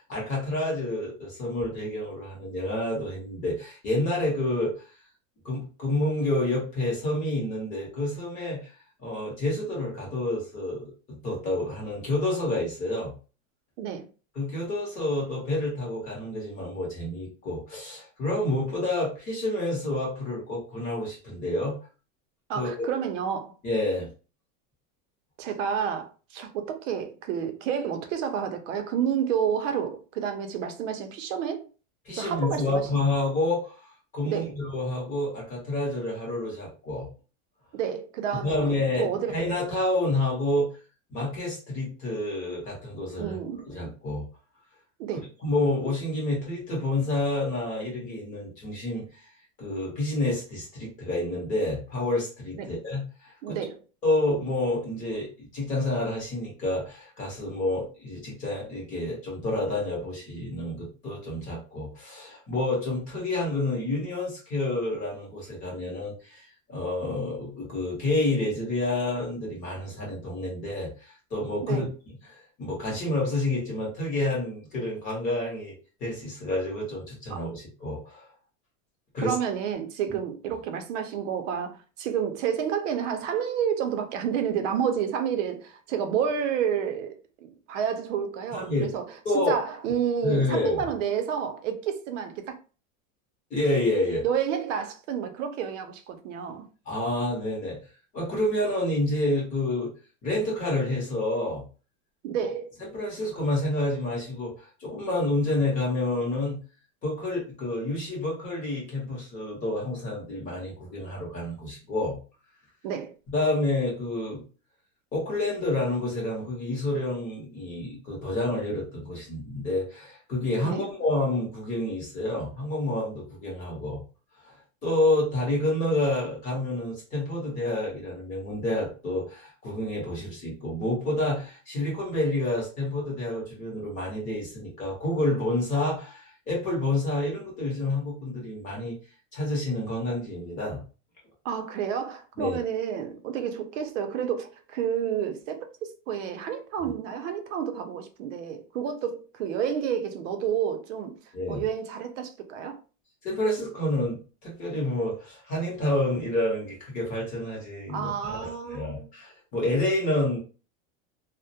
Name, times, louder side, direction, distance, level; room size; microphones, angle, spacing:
voice 1, 0.1-4.7 5.4-8.7 9.0-13.1 14.3-21.7 22.5-22.7 23.6-24.1 32.0-33.8 34.1-37.1 38.4-40.7 41.1-43.4 43.7-44.2 45.4-49.1 49.6-53.6 54.0-71.8 72.2-75.7 76.0-78.3 79.1-79.4 88.5-88.9 89.2-89.6 90.2-90.8 93.5-94.2 96.9-97.8 98.1-99.9 100.2-101.6 102.8-106.6 107.0-112.2 113.3-114.4 115.1-124.0 124.5-124.6 124.8-139.0 139.3-140.8 142.4-142.6 151.3-151.6 153.2-160.4, left 1 dB, 20° left, 0.7 m, -29 dB
voice 2, 13.8-14.1 22.5-23.5 25.4-31.7 32.2-32.9 34.2-34.6 37.7-39.4 43.2-43.7 45.0-45.3 52.6-52.7 53.4-53.8 71.6-71.9 77.3-77.4 79.2-92.6 94.2-96.7 102.2-102.7 112.8-113.1 120.6-120.9 141.4-151.1 151.5-152.8 157.9-159.0, right 8 dB, 65° right, 0.6 m, -30 dB
2.2 x 2.1 x 2.7 m
supercardioid pair, 175°, 41 cm